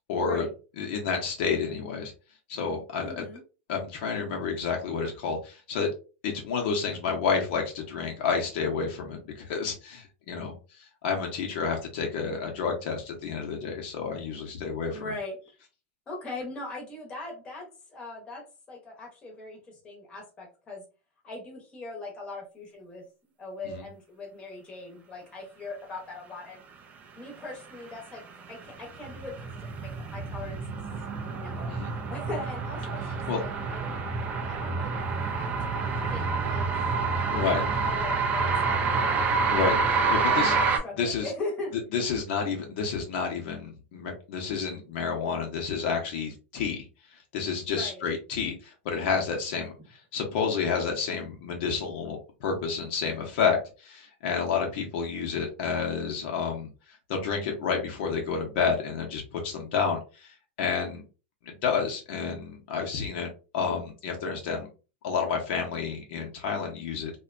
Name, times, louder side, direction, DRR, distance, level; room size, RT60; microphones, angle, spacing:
voice 1, 0.1-0.5 0.8-2.1 2.5-3.3 3.7-5.9 6.2-15.1 23.6-23.8 31.7-31.9 33.3-33.4 37.3-37.6 39.5-40.6 41.0-41.3 41.9-46.9 47.1-61.0 61.5-64.7 65.0-67.2, left 5 dB, 55° left, 2 dB, 0.7 m, -30 dB
voice 2, 3.0-3.4 14.8-15.4 16.1-20.8 21.2-23.0 23.4-26.6 27.2-28.2 28.5-30.9 31.2-31.7 32.1-34.1 34.5-36.7 37.3-39.3 39.9-41.7 47.7-48.0, left 2 dB, 15° left, -2 dB, 0.8 m, -40 dB
sound 1, 28.0-40.8, right 4 dB, 20° right, 0.4 m, -28 dB
2.6 x 2.2 x 2.4 m, 0.33 s
supercardioid pair, 165°, 7 cm